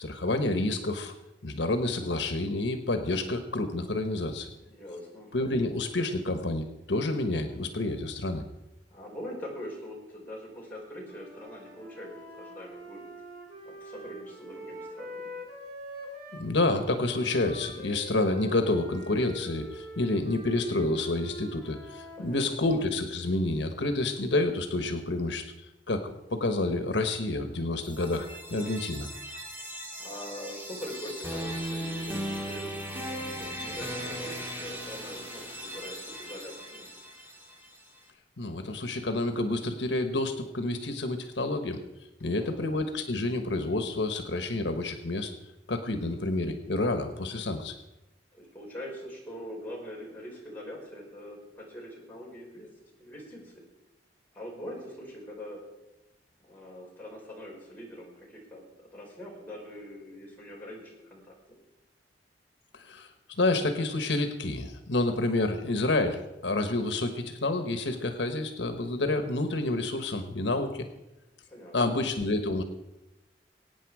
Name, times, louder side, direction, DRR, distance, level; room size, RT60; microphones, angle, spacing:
voice 1, 0.0-1.1 1.4-4.5 5.3-8.4 16.4-25.4 25.9-29.1 38.4-41.8 42.2-45.3 45.7-47.7 62.7-63.1 63.4-70.9 71.7-72.6, left 2 dB, 80° left, 8 dB, 1.2 m, -29 dB
voice 2, 4.6-5.3 8.9-13.0 13.6-15.3 22.2-22.7 30.0-32.7 33.4-36.9 42.4-42.6 48.3-52.7 53.0-53.6 54.3-55.6 56.4-61.3 71.5-72.0, equal, 10° left, -4 dB, 5.0 m, -43 dB
Wind instrument woodwind instrument, 11.0-16.5 16.9-22.8, equal, 60° right, 4.9 m, -44 dB
sound 1, 27.8-37.8, equal, 10° right, 2.2 m, -38 dB
23.0 x 8.9 x 4.9 m, 0.97 s
head